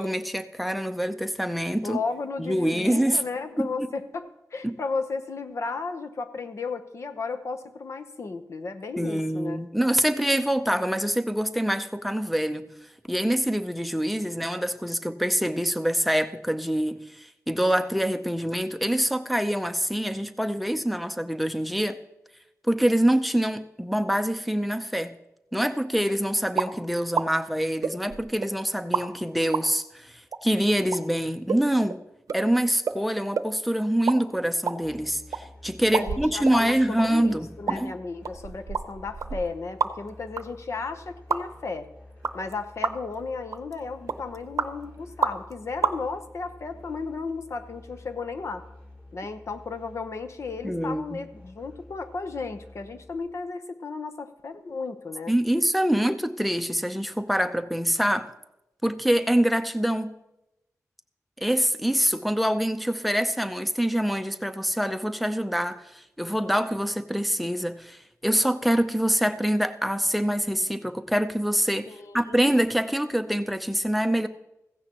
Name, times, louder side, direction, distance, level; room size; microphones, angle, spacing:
voice 1, 0.0-2.0 2.4-3.2 3.6-3.7 4.6-4.8 9.0-12.7 13.1-22.0 22.6-25.1 25.5-32.0 32.3-37.9 50.6-51.2 55.3-58.3 58.8-60.1 61.4-71.9 72.1-74.3, equal, ahead, 0.6 m, -25 dB
voice 2, 1.8-9.6 35.8-41.9 42.3-48.6 49.1-55.3 71.9-72.5, left 4 dB, 60° left, 0.9 m, -34 dB
sound 1, 26.6-26.7 27.2-27.3 27.8-28.5 28.9-29.0 29.5-29.6 30.3-30.4 30.9-31.0 31.5-31.6 31.9-32.0 32.3-32.4 32.9-33.0 33.3-33.5 33.9-34.2 34.4-35.4 35.9-36.6 37.0-37.1 37.7-37.8 38.2-40.1 40.4-40.5 41.3-41.4 42.2-42.5 42.8-43.1 43.5-43.7 44.1-44.7 45.2-45.5 45.8-45.9, right 6 dB, 85° right, 0.7 m, -28 dB
Musical instrument, 34.8-53.2, left 1 dB, 20° left, 4.7 m, -50 dB
16.0 x 15.0 x 3.0 m
wide cardioid pair, 125°, 6 cm